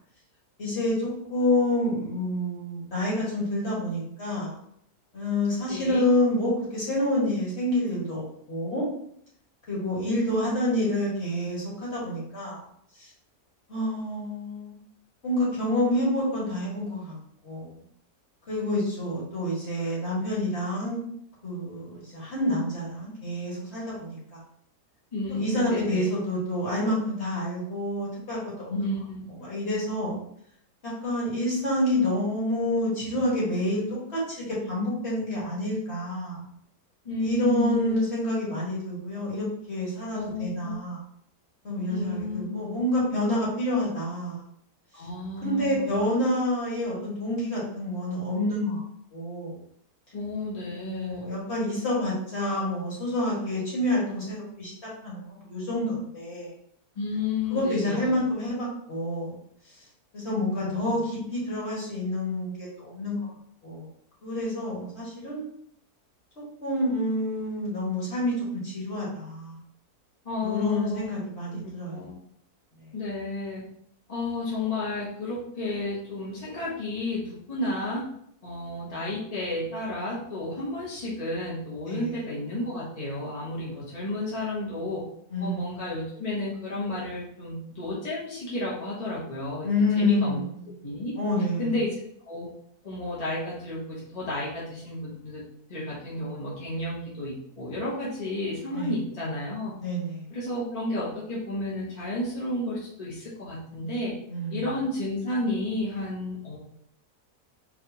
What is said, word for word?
이제 조금 음 나이가 좀 들다 보니까 어 네. 사실은 뭐 그렇게 새로운 일 생길 일도 없고, 그리고 일도 하던 일을 계속하다 보니까 어 뭔가 경험해 볼 건 다 해본 것 같고, 그리고 이제 또 이제 남편이랑 그 이제 한 남자랑 계속 살다 보니까 또 이 음 사람에 네네. 대해서도 또 알 만큼 다 알고 특별할 것도 없는 것 음. 같고 막 이래서 약간 '일상이 너무 지루하게 매일 똑같이 이렇게 반복되는 게 아닐까.' 이런 음. 생각이 많이 들고요. '이렇게 살아도 어. 되나.' 좀 이런 생각이 음. 들고 '뭔가 변화가 필요하다.' 근데 아. 변화의 어떤 동기 같은 거는 없는 것 같고, 어 네. 뭐 약간 있어 봤자 뭐 소소하게 취미 활동 새롭게 시작하는 거 요 정도인데, 음 그것도 이제 할 네네. 만큼 해 봤고, 그래서 뭔가 더 깊이 들어갈 수 있는 게 또 없는 것 같고, 그래서 사실은 조금 음 '너무 삶이 조금 지루하다.' 요런 아 생각이 많이 들어요. 그렇죠. 네. 네. 어 정말 그렇게 좀 생각이 누구나 어 나이대에 따라 또 한 번씩은 또 오는 때가 네. 있는 것 같아요. 아무리 뭐 젊은 사람도 어 뭔가 음. 요즘에는 그런 말을 좀 노잼시기라고 하더라고요. 이제 재미가 없는 음. 시기. 어 근데 네. 이제 또 어 뭐 나이가 들고 이제 더 나이가 드신 분들 들 같은 경우는 뭐 갱년기도 있고 여러 가지 상황이 네. 있잖아요. 네네. 그래서 그런 게 어떻게 보면은 자연스러운 걸 수도 있을 것 같은데 이런 음. 증상이 한 어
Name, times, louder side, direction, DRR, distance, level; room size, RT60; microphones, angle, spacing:
voice 1, 0.6-4.6 5.1-8.8 9.7-12.6 13.0-13.1 13.7-14.7 15.2-17.2 17.4-17.7 18.5-21.0 21.4-24.4 25.3-28.9 29.3-30.2 30.8-36.5 37.2-41.0 41.6-44.4 45.4-48.8 49.1-49.6 50.7-54.7 55.0-56.5 57.5-59.3 60.1-63.2 63.6-63.9 64.2-65.4 66.6-69.6 70.4-72.0 72.8-72.9 81.9-82.1 85.3-85.6 89.6-90.7 91.2-91.7 98.7-98.9 99.8-100.3 104.3-104.6, left 1 dB, 45° left, -6 dB, 1.9 m, -28 dB
voice 2, 5.7-6.0 25.1-26.0 28.7-29.2 37.0-38.0 40.1-40.7 41.9-42.6 44.9-46.0 50.1-51.3 57.0-58.2 60.6-60.9 70.2-71.1 71.9-72.1 72.9-73.6 74.1-78.1 78.4-85.0 85.4-89.7 89.9-90.4 90.8-91.1 91.6-91.9 92.2-92.5 92.8-95.4 95.7-99.7 100.3-104.1 104.5-106.6, left 2 dB, 30° left, -7 dB, 1.0 m, -32 dB
4.2 x 3.3 x 2.8 m, 0.68 s
omnidirectional pair, 1.6 m